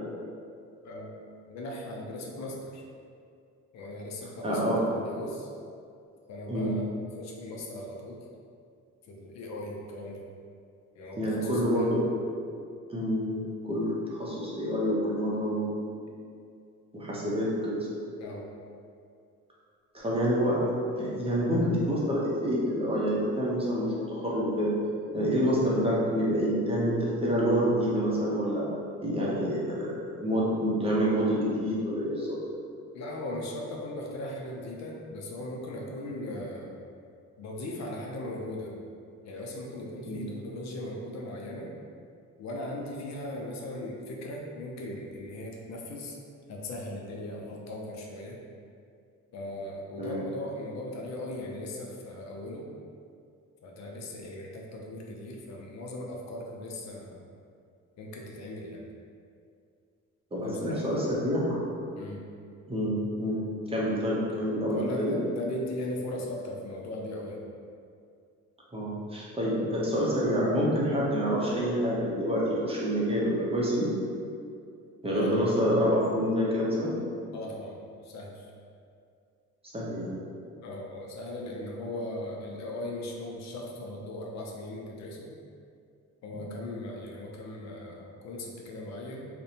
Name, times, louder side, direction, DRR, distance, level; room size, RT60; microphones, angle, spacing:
voice 1, 0.8-1.2 1.5-2.8 3.7-5.5 6.3-8.3 9.0-10.3 10.9-11.9 18.2-18.5 32.9-36.7 37.4-38.8 39.2-41.7 42.4-46.2 46.5-48.4 49.3-52.7 53.6-57.2 58.0-58.8 60.3-61.0 62.0-62.3 64.7-67.4 75.1-75.6 77.3-77.8 78.0-78.5 80.6-85.3 86.2-89.3, left 1 dB, 65° left, -1 dB, 0.4 m, -38 dB
voice 2, 4.4-4.8 6.5-6.8 11.2-12.1 12.9-16.0 16.9-17.9 19.9-20.6 21.0-24.8 25.1-28.7 29.0-32.4 40.0-40.2 50.0-50.2 60.3-61.6 62.7-63.4 63.7-65.1 68.7-73.9 75.0-77.0 79.6-80.2 86.3-86.5, equal, 20° right, -6 dB, 0.6 m, -27 dB
2.6 x 2.1 x 2.7 m, 2.3 s
cardioid pair, 90°, 30 cm